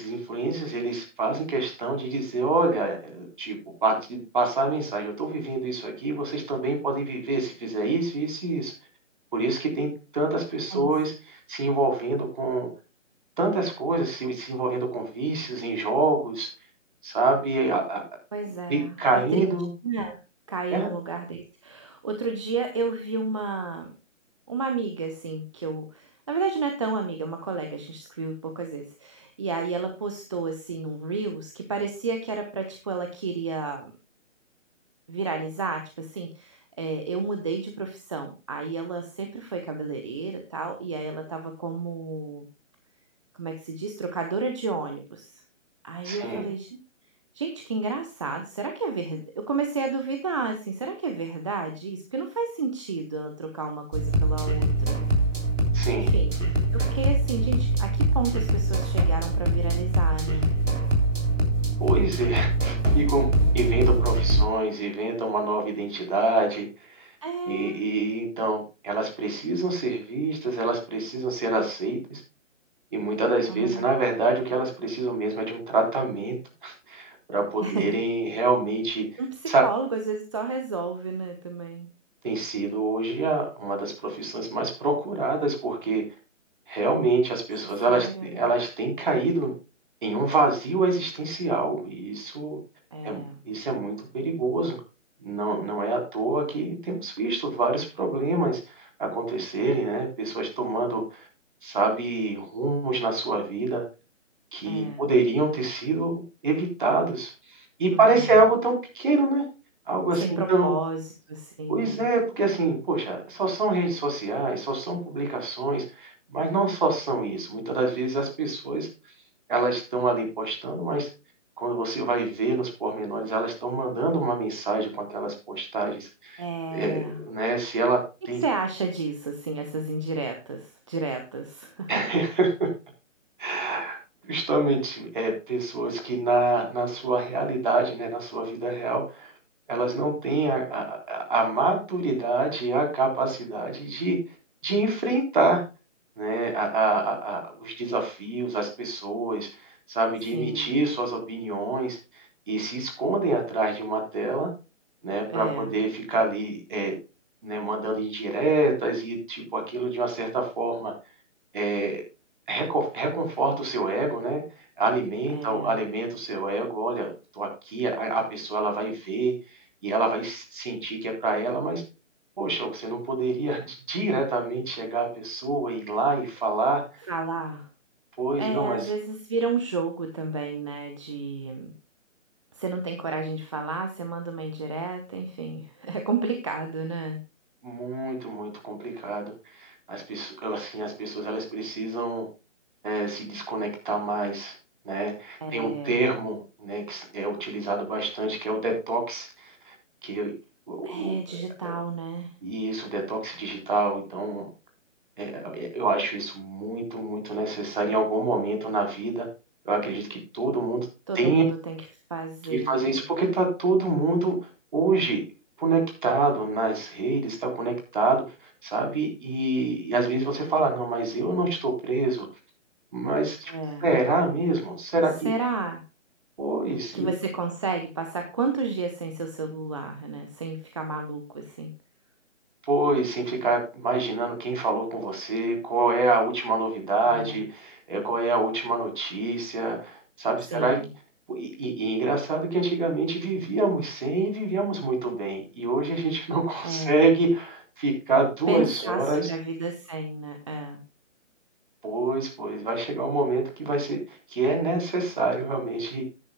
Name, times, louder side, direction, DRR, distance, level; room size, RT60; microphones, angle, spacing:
voice 1, 0.0-3.6 3.8-8.7 9.3-11.1 11.5-12.7 13.4-16.5 17.0-18.0 18.7-19.7 20.7-20.9 46.0-46.5 55.7-56.1 61.8-63.3 63.5-67.1 67.5-72.2 72.9-76.4 76.6-79.2 79.5-79.6 82.2-86.0 86.7-89.5 90.0-92.6 93.0-94.8 95.2-101.2 101.6-103.8 104.5-109.5 109.9-110.7 111.7-118.9 119.5-121.1 121.6-126.4 126.7-128.4 131.9-132.7 133.4-134.0 134.2-139.3 139.7-144.2 144.6-145.6 146.2-154.5 155.0-156.9 157.4-160.9 161.5-162.0 162.5-164.4 164.8-169.3 169.8-171.8 172.4-176.8 178.2-178.8 187.6-189.3 189.6-192.3 192.8-194.5 194.9-199.7 200.0-200.3 200.7-201.1 201.6-201.8 202.4-204.5 205.2-209.3 209.6-210.9 211.2-211.4 212.5-215.2 215.6-218.2 218.6-222.3 222.9-223.5 223.8-225.3 226.4-227.1 232.7-240.8 241.3-249.3 251.8-256.0, right 3 dB, 40° right, 2 dB, 3.9 m, -26 dB
voice 2, 18.3-19.4 19.8-20.2 20.5-23.9 24.5-33.9 35.1-42.5 43.3-45.4 45.8-46.7 47.3-55.0 55.9-56.4 56.7-60.5 62.4-62.5 67.2-67.8 73.5-73.9 77.6-78.0 79.2-81.9 87.6-88.5 92.9-93.4 104.6-105.1 107.9-108.3 110.2-112.0 126.4-127.2 128.4-132.0 150.3-150.7 155.3-155.8 165.3-165.8 177.1-177.7 178.4-181.7 182.5-187.2 195.4-196.0 200.8-202.3 211.1-211.8 212.1-213.0 223.5-223.9 225.2-225.8 226.9-231.7 237.0-237.4 240.5-240.9 246.6-247.1 248.5-250.8, right 4 dB, 25° right, 5 dB, 0.9 m, -31 dB
sound 1, 53.9-64.5, right 2 dB, 75° right, 3.6 m, -23 dB
15.0 x 10.0 x 2.2 m, 0.28 s
figure-of-eight pair, 145°, 38 cm